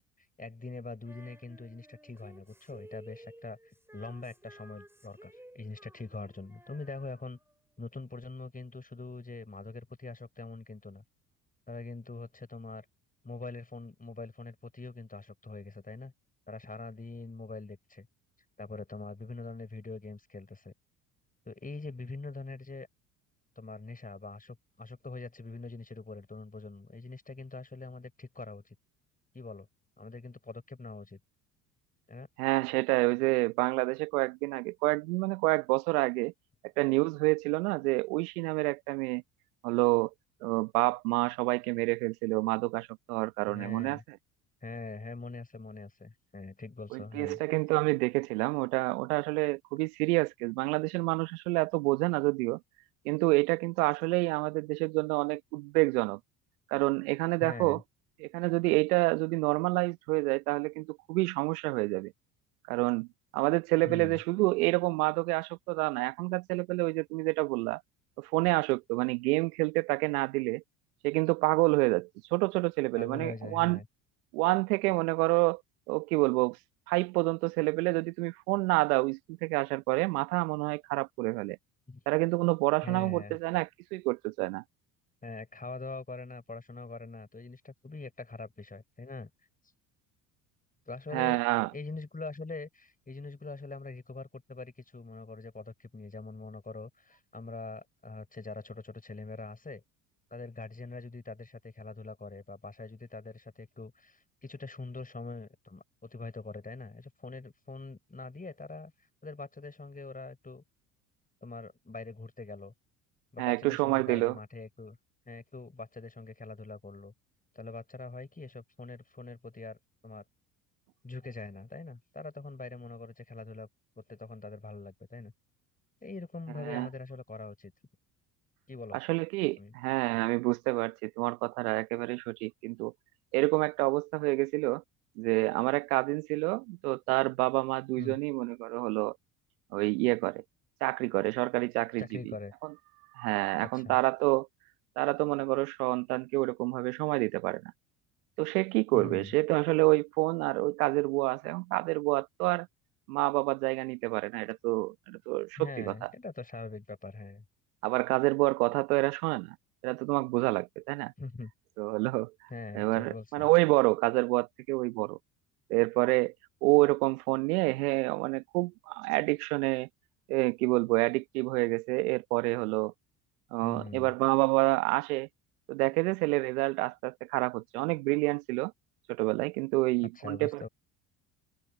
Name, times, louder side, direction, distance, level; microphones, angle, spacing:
voice 1, 0.2-7.4 7.8-11.0 11.7-12.8 13.2-16.1 16.5-18.1 18.6-20.7 21.4-22.9 23.6-28.7 29.3-29.7 30.0-31.2 32.1-32.3 43.5-44.0 44.6-47.4 57.4-57.8 63.8-64.2 73.0-73.8 81.9-82.0 82.8-83.4 85.2-89.3 90.9-91.4 91.7-99.8 100.3-110.6 111.4-112.7 113.3-115.0 115.3-117.1 117.5-119.8 120.0-120.2 121.0-123.7 124.0-125.3 126.0-127.7 128.7-129.0 129.6-129.7 138.0-138.2 142.0-142.5 143.6-144.0 148.9-149.3 155.6-157.4 161.2-161.5 162.5-163.5 173.6-174.1 180.1-180.7, left 3 dB, 20° left, 6.7 m, -43 dB
Female singing, 1.1-7.5, right 1 dB, 5° right, 7.3 m, -55 dB
voice 2, 32.4-36.3 36.8-39.2 39.6-40.1 40.4-44.0 46.9-52.6 53.0-56.2 56.7-57.8 58.2-62.1 62.7-63.1 63.3-67.8 68.2-70.6 71.0-73.8 74.3-75.6 75.9-76.6 76.9-81.6 82.1-84.6 91.1-91.7 113.4-114.4 126.6-126.9 128.9-132.9 133.3-134.8 135.2-139.1 139.7-140.4 140.8-142.3 142.6-142.7 143.2-144.5 145.0-147.7 148.4-152.7 153.1-156.1 157.8-159.5 159.8-161.1 161.8-162.3 162.7-165.2 165.7-166.3 166.6-169.9 170.3-172.9 173.5-175.3 175.7-178.7 179.1-180.7, right 24 dB, 75° right, 1.3 m, -28 dB
hypercardioid pair, 65°, 45 cm